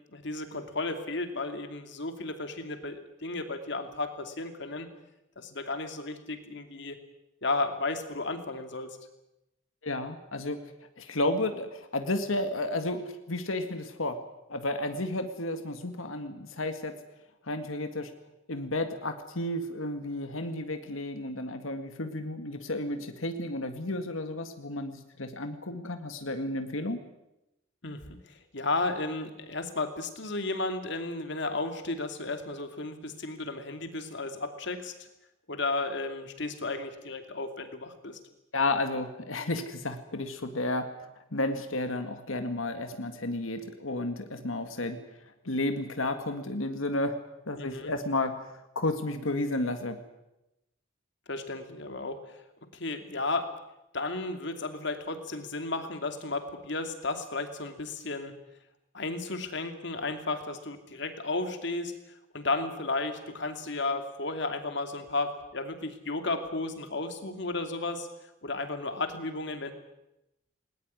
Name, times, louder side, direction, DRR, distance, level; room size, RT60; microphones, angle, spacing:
voice 1, 0.1-4.9 5.4-7.0 7.4-9.0 27.8-35.1 35.5-38.2 47.6-47.9 51.3-52.4 52.7-53.5 53.9-58.3 58.9-61.9 62.3-68.1 68.4-69.7, left 3 dB, 60° left, 7 dB, 2.7 m, -33 dB
voice 2, 9.8-10.6 11.0-14.2 14.5-16.9 17.5-18.1 18.5-27.0 38.5-40.9 41.3-45.0 45.4-47.2 47.5-50.0, left 2 dB, 80° left, 8 dB, 2.1 m, -32 dB
20.0 x 20.0 x 9.7 m, 0.91 s
head